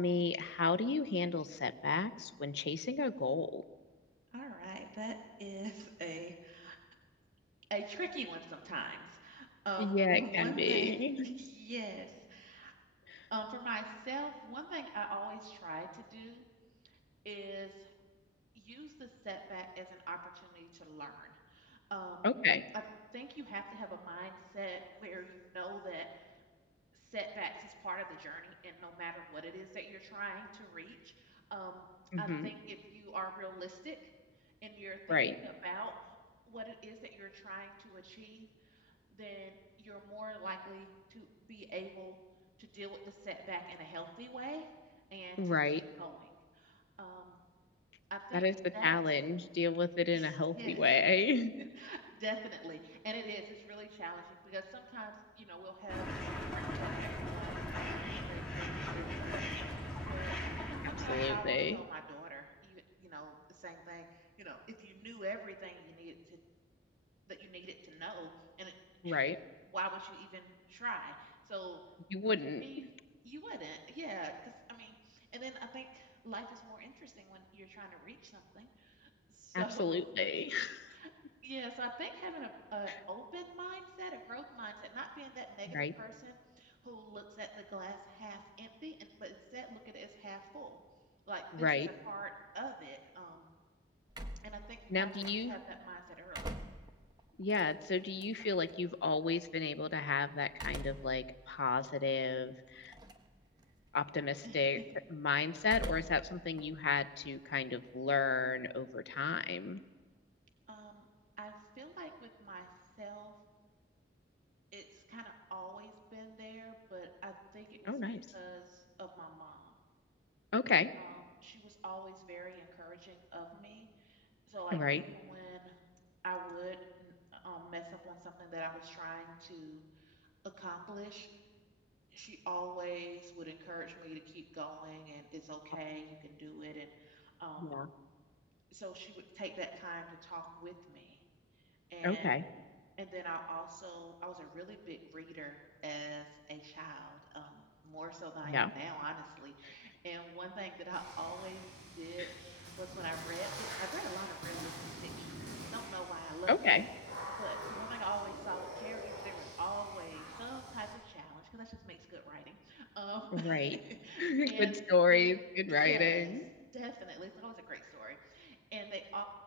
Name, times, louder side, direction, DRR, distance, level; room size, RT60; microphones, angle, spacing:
voice 1, 0.0-3.6 9.8-11.3 13.1-13.3 22.2-22.6 32.1-32.5 35.1-35.3 45.4-45.8 48.3-48.5 48.8-51.5 61.1-61.8 69.0-69.4 72.1-72.9 79.5-80.9 85.7-85.9 91.5-91.9 94.9-95.6 97.4-102.9 103.9-104.8 105.1-109.8 117.8-118.2 120.5-120.9 124.7-125.0 137.6-137.9 142.0-142.4 148.4-148.7 149.6-149.7 152.2-152.3 156.5-156.9 163.3-163.8 164.2-166.4, left 4 dB, 75° left, 13 dB, 0.8 m, -32 dB
voice 2, 4.3-6.8 7.7-10.9 11.4-12.7 13.3-16.5 16.8-17.0 17.2-17.9 18.6-22.3 22.7-22.8 23.1-26.3 26.9-31.9 32.2-34.1 34.6-36.2 36.5-42.2 42.6-44.7 45.1-45.5 46.0-47.4 48.1-48.4 48.7-48.9 50.1-50.8 51.8-56.1 56.5-59.4 59.7-66.4 67.3-68.3 68.6-68.7 69.0-69.2 69.7-71.8 72.6-72.9 73.2-79.1 79.4-80.0 80.9-81.1 81.4-90.8 91.3-91.7 92.1-93.5 94.4-95.1 95.4-96.6 104.4-104.8 110.7-111.1 111.4-112.7 113.0-113.3 114.7-117.9 118.3-119.7 121.0-125.8 126.2-127.1 127.4-130.2 130.6-131.3 132.1-137.8 138.7-141.2 141.9-142.3 143.0-151.7 152.0-152.3 152.5-154.8 155.0-155.4 155.7-156.8 157.4-164.7 165.1-165.3 165.7-166.3 166.7-169.2, right 2 dB, 45° right, 4 dB, 1.8 m, -45 dB
sound 1, 55.9-61.3, left 1 dB, 5° left, 3.5 m, -40 dB
door closing, 94.1-95.7 96.1-98.7 100.5-101.2 101.7-101.8 102.8-103.3 103.6-104.1 105.6-106.3 106.6-108.0, right 1 dB, 25° right, 1.3 m, -45 dB
Water / Splash splatter, 150.9-160.9, equal, 80° right, 7.0 m, -46 dB
21.0 x 20.0 x 8.7 m, 1.4 s
head